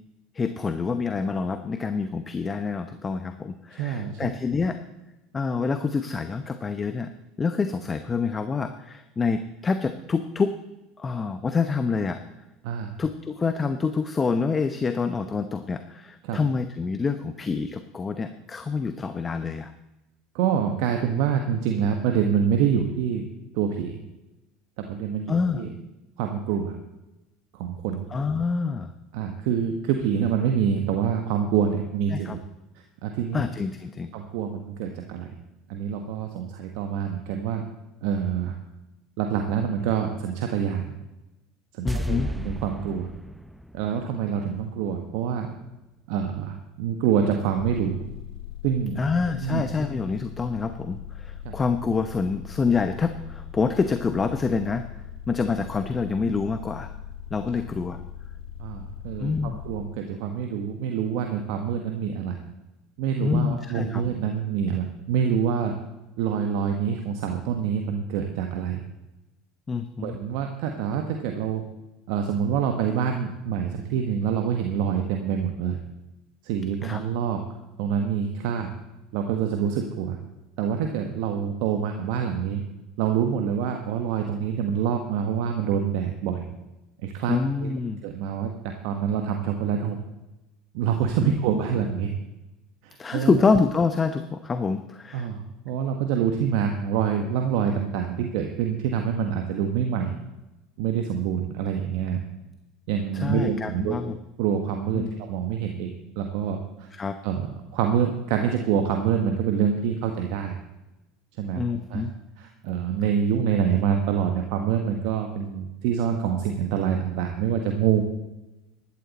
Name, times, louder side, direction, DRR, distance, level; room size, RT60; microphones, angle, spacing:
voice 1, 0.3-4.8 5.3-7.1 7.4-10.6 11.0-12.2 13.0-19.7 25.3-25.6 28.1-28.9 32.1-32.4 33.3-34.1 41.8-42.3 49.0-54.9 55.3-56.9 57.3-58.0 59.2-59.6 63.2-64.0 69.7-70.2 76.8-77.0 87.3-88.0 91.2-91.4 93.0-95.3 103.1-104.2 104.9-105.2 106.9-107.2 111.5-112.1, left 4 dB, 25° left, 9 dB, 0.9 m, -26 dB
voice 2, 3.8-4.3 12.6-12.9 16.2-16.4 20.3-23.2 23.5-24.0 24.8-25.7 26.2-26.8 27.5-28.1 29.1-32.4 33.0-33.4 34.1-35.3 35.7-37.7 38.0-38.6 39.2-40.9 41.7-43.1 43.7-45.5 46.1-48.0 48.6-49.1 49.4-49.6 51.4-51.6 58.6-62.4 63.0-65.8 66.2-68.8 70.0-71.6 72.1-75.8 76.4-77.4 77.8-78.7 79.1-80.2 80.6-82.6 83.0-86.4 87.0-87.7 88.0-90.0 90.7-92.1 92.8-93.4 95.1-100.1 100.8-102.2 102.9-104.0 104.4-105.9 106.2-106.9 107.2-110.6 111.4-112.0 112.4-118.0, right 8 dB, 70° right, 4 dB, 1.3 m, -26 dB
sound 1, 41.9-45.1 45.3-45.4, equal, ahead, 0.6 m, -34 dB
sound 2, 47.6-59.9, left 9 dB, 65° left, 1.5 m, -40 dB
15.0 x 12.0 x 4.1 m, 1.0 s
hypercardioid pair, 80°, 0 cm